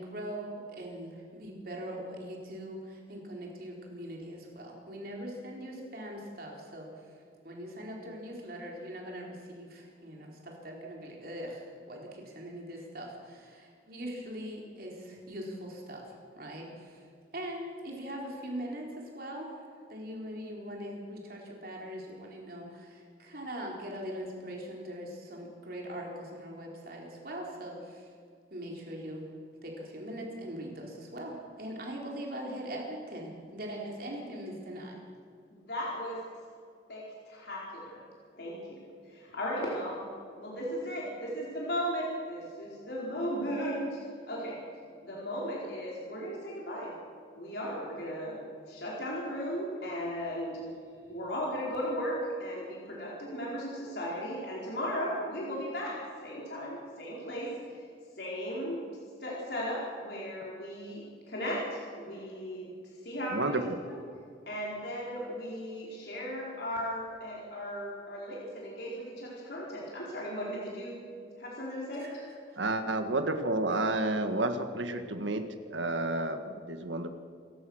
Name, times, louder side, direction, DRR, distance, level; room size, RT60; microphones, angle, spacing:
voice 1, 0.0-7.1 7.4-17.1 17.3-19.6 19.9-28.1 28.5-29.3 29.6-35.0 72.0-72.6 73.7-73.8, equal, 50° right, -1 dB, 4.0 m, -41 dB
voice 2, 35.7-36.2 36.9-38.0 38.3-40.0 40.4-44.0 44.3-44.6 45.0-46.9 47.4-48.4 48.7-50.6 51.1-56.0 56.2-57.5 58.2-58.8 59.2-62.7 63.0-64.0 64.5-71.0 71.4-72.0, equal, 65° left, -5 dB, 4.7 m, -36 dB
voice 3, 63.3-63.8 72.6-77.1, right 2 dB, 85° right, 8 dB, 1.6 m, -31 dB
27.5 x 15.5 x 6.4 m, 2.2 s
head